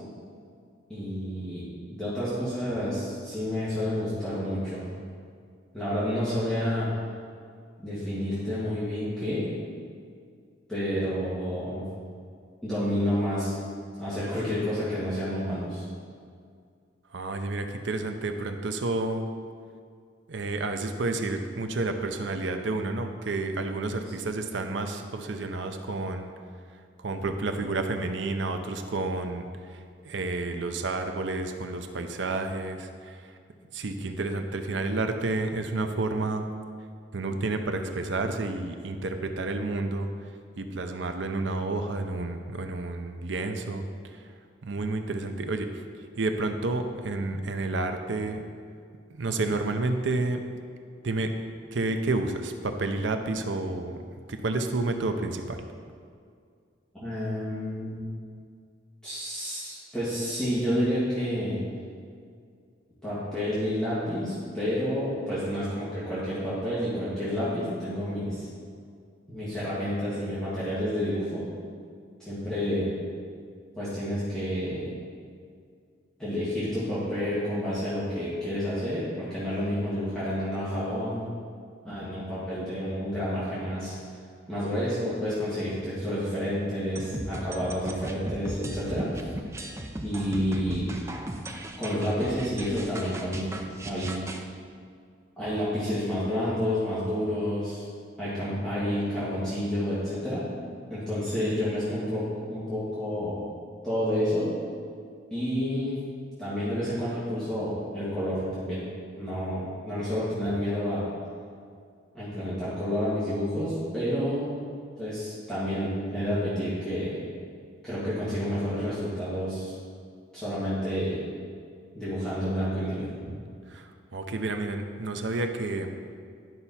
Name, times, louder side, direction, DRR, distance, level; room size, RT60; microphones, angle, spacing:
voice 1, 0.9-4.8 5.7-6.9 7.8-9.5 10.7-11.8 12.6-13.5 14.0-15.8 24.0-24.1 57.0-58.0 59.0-61.6 63.0-68.5 69.3-71.5 72.3-72.9 73.8-74.9 76.2-81.2 81.8-83.9 84.5-89.3 90.0-90.9 91.8-94.2 95.4-97.9 98.2-100.5 100.9-103.4 103.8-104.5 105.3-106.1 106.4-108.8 109.2-111.1 112.1-114.5 115.0-117.2 117.8-119.7 120.3-121.2 121.9-123.1, equal, 5° left, -13 dB, 2.0 m, -29 dB
voice 2, 17.1-19.3 20.3-26.3 27.0-29.5 30.0-33.2 33.7-36.4 37.1-40.1 40.6-43.8 44.6-45.7 46.2-48.4 49.1-50.4 51.0-51.3 51.7-54.0 54.3-55.6 123.7-123.9 124.1-126.0, right 2 dB, 75° right, 6 dB, 0.6 m, -30 dB
sound 1, 87.0-94.5, right 1 dB, 15° right, 0.5 m, -37 dB
10.5 x 5.8 x 4.2 m, 2.2 s
head